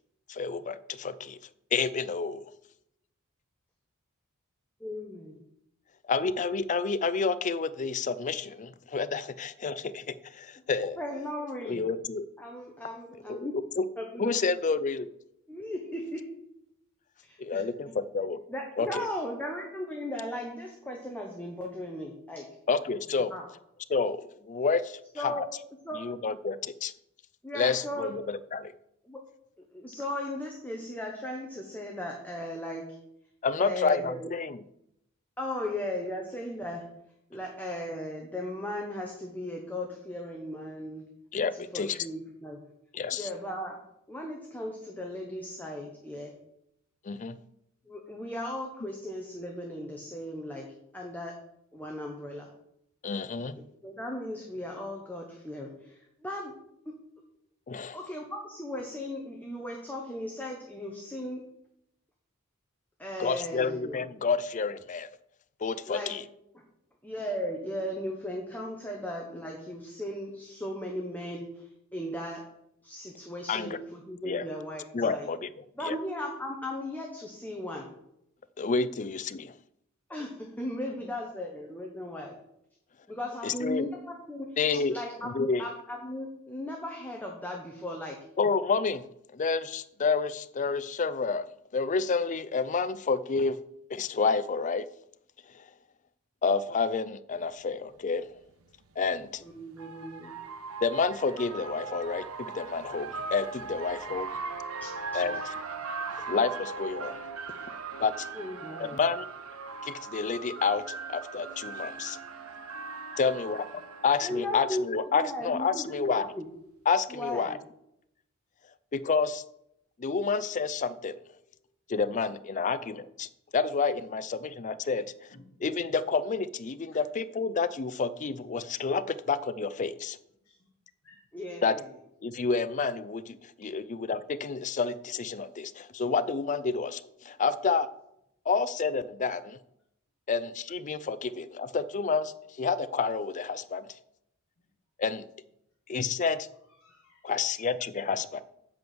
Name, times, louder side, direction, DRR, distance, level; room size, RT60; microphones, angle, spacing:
voice 1, 0.3-1.4 1.7-2.4 6.1-11.0 11.6-12.2 13.3-13.5 13.8-13.9 14.2-15.1 17.4-18.4 18.8-19.1 22.7-23.3 23.9-25.5 25.9-26.9 27.5-28.7 33.4-34.6 41.3-42.0 42.9-43.3 47.0-47.4 53.0-53.6 57.7-58.0 63.2-65.1 65.6-66.2 73.5-73.8 74.2-74.5 74.9-75.5 75.8-76.0 78.6-79.5 83.4-83.9 84.6-84.9 85.2-85.7 88.4-89.1 89.3-91.4 91.7-93.6 93.9-94.8 95.5-95.6 96.4-98.3 99.0-99.4 100.8-102.2 102.5-104.3 105.1-105.6 106.3-107.1 108.0-108.3 108.8-109.3 109.8-112.2 113.2-113.6 114.0-116.2 116.9-117.6 118.9-119.4 120.0-121.1 121.9-125.0 125.6-130.2 131.6-131.8 132.2-133.8 134.1-137.9 138.5-139.6 140.3-143.9 145.0-145.3 145.9-146.5 147.2-148.4, left 5 dB, 35° left, 14 dB, 0.4 m, -29 dB
voice 2, 4.8-5.4 10.8-11.8 12.4-13.5 14.0-14.4 15.5-16.2 17.2-17.6 18.5-22.4 23.3-23.5 25.2-25.4 25.8-26.1 27.4-28.1 29.0-29.2 29.7-33.0 33.6-34.3 35.4-36.8 37.3-41.0 41.7-42.6 43.1-46.3 47.9-50.7 50.9-51.3 51.7-52.5 53.5-56.5 57.9-61.4 63.0-64.0 65.9-66.1 67.0-72.4 72.8-75.3 75.8-77.9 80.1-82.3 83.1-84.6 84.9-85.3 85.6-88.2 99.4-100.3 104.8-104.9 108.3-109.0 114.2-114.9 115.1-116.4 117.1-117.6 131.3-131.9, left 1 dB, 10° left, 0 dB, 1.1 m, -37 dB
sound 1, 97.6-97.7 99.1-114.7, right 4 dB, 75° right, 1.0 m, -39 dB
voice 3, 124.9-125.5 126.9-127.0 130.4-130.7 131.0-131.2 133.6-133.7 146.7-147.3, left 2 dB, 65° left, -2 dB, 1.9 m, -58 dB
10.5 x 4.7 x 7.8 m, 0.79 s
head